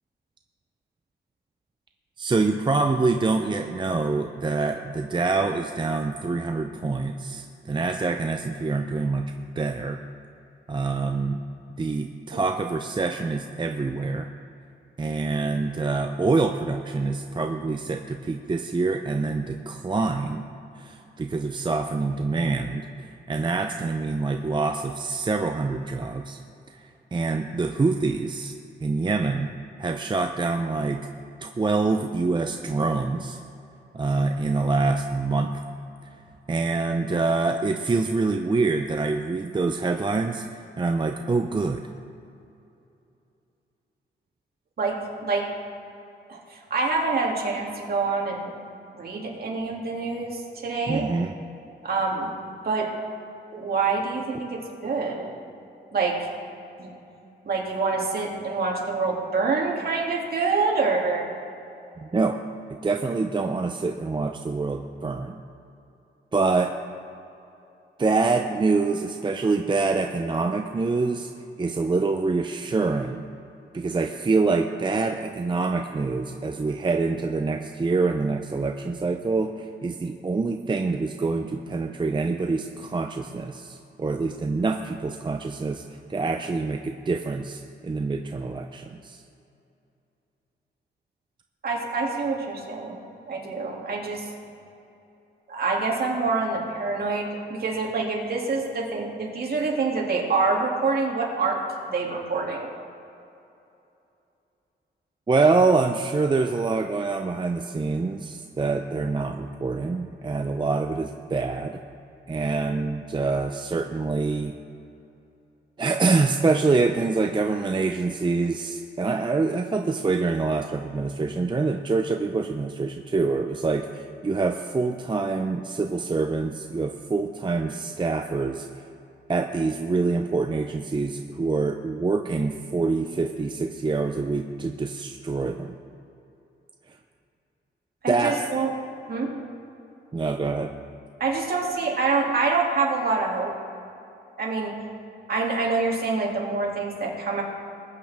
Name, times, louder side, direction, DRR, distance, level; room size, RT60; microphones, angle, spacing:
voice 1, 2.2-10.0 10.7-11.4 11.8-14.3 15.0-20.4 20.8-22.9 23.3-26.4 26.7-26.8 27.1-28.5 28.8-29.5 29.8-31.1 31.4-33.4 33.9-35.5 36.5-41.9 50.9-51.3 62.0-62.4 62.8-65.3 66.3-66.7 68.0-71.3 71.6-73.2 73.7-85.8 86.1-89.2 105.3-111.8 112.3-114.5 115.8-128.7 129.3-135.7 138.1-138.4 140.1-140.7, right 3 dB, 25° right, 5 dB, 0.6 m, -25 dB
voice 2, 44.8-45.4 46.3-48.5 48.9-51.1 51.8-52.3 52.6-52.9 53.5-55.3 55.9-56.2 56.8-56.9 57.5-61.3 91.6-93.0 93.3-94.3 95.5-101.6 101.8-102.7 138.0-138.7 139.1-139.3 141.2-143.5 144.4-144.7 145.3-147.4, right 4 dB, 55° right, -2 dB, 2.5 m, -26 dB
20.0 x 8.6 x 3.5 m, 2.8 s
cardioid pair, 90°, 19 cm